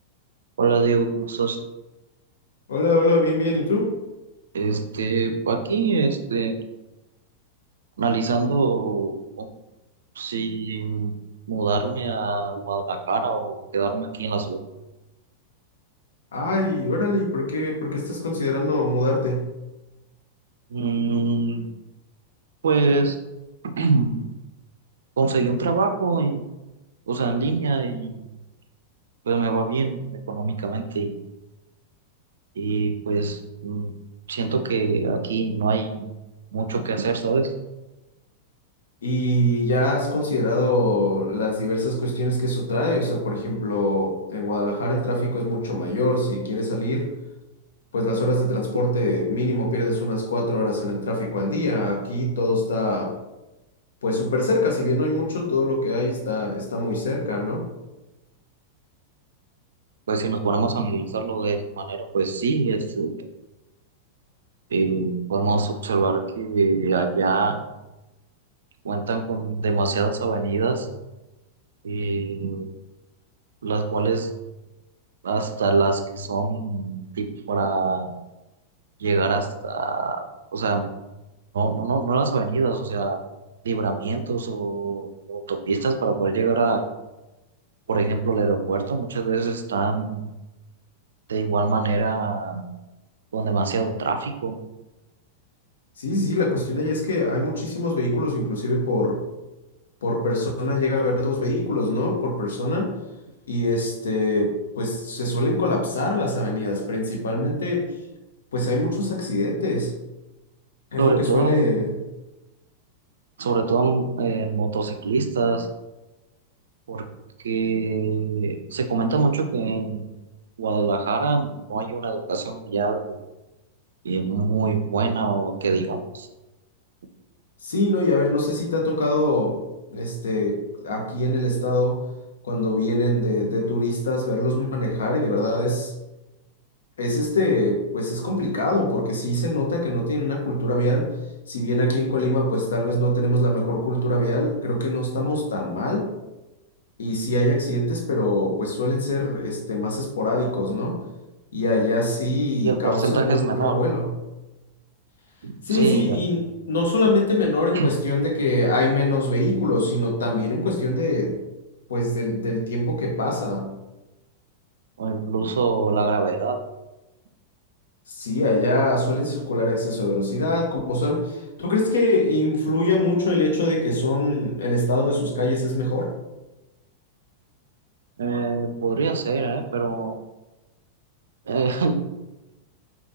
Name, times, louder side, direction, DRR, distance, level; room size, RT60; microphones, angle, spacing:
voice 1, 0.6-1.6 4.5-6.6 8.0-9.5 10.2-11.2 11.5-14.6 20.7-21.7 22.6-23.2 23.6-24.3 25.2-26.4 27.1-28.4 29.3-31.1 32.6-33.9 34.3-36.1 36.5-37.5 60.1-63.2 64.7-67.6 68.8-70.9 71.8-72.7 73.6-74.3 75.2-78.1 79.0-80.2 80.5-80.9 81.5-83.2 83.6-86.8 87.9-90.2 91.3-92.6 93.3-94.6 111.0-111.7 113.4-115.7 116.9-117.1 117.4-120.1 120.6-123.2 124.0-126.3 152.6-153.8 155.4-156.2 157.7-157.9 165.0-166.6 178.2-180.2 181.5-181.9, right 4 dB, 65° right, 7 dB, 0.4 m, -24 dB
voice 2, 2.7-3.9 16.3-19.4 39.0-47.1 47.9-53.1 54.0-57.6 96.0-99.2 100.0-102.9 103.5-107.9 108.5-109.9 110.9-111.9 127.6-129.6 129.9-132.0 132.4-135.9 137.0-141.1 141.5-146.1 147.0-151.0 151.5-154.1 155.7-161.3 161.9-163.7 168.2-171.3 171.6-176.1, left 1 dB, 65° left, 0 dB, 0.8 m, -23 dB
5.0 x 2.3 x 2.7 m, 1.0 s
figure-of-eight pair, 95°, 0 cm